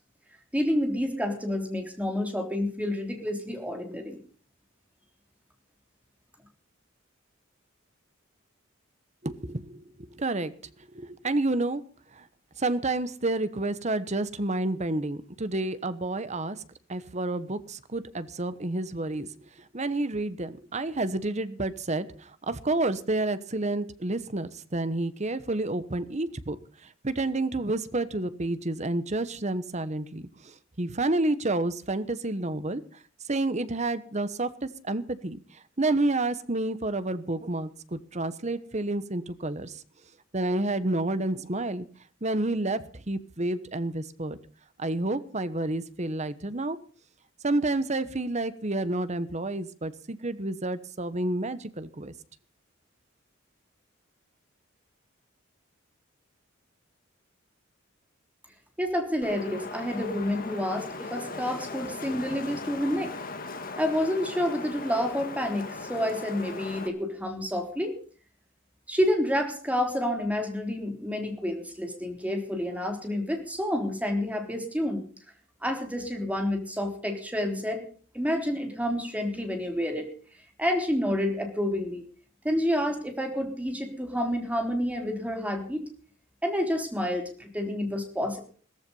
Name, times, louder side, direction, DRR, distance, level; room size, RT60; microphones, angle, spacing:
voice 1, 0.5-4.2 58.8-63.1 63.8-68.0 68.9-75.0 75.6-77.9 78.1-80.1 80.6-82.0 82.4-85.9 86.4-88.4, equal, 5° right, 4 dB, 3.6 m, -29 dB
voice 2, 9.2-10.5 10.9-11.8 12.1-12.3 12.6-16.6 16.9-19.3 19.7-26.6 26.8-32.8 33.2-35.4 35.8-39.8 40.3-41.8 42.2-44.4 44.8-46.8 47.4-52.1, right 2 dB, 35° right, 14 dB, 1.1 m, -29 dB
Wind, 59.2-66.9, left 3 dB, 45° left, 2.1 m, -38 dB
16.5 x 14.5 x 5.5 m, 0.42 s
head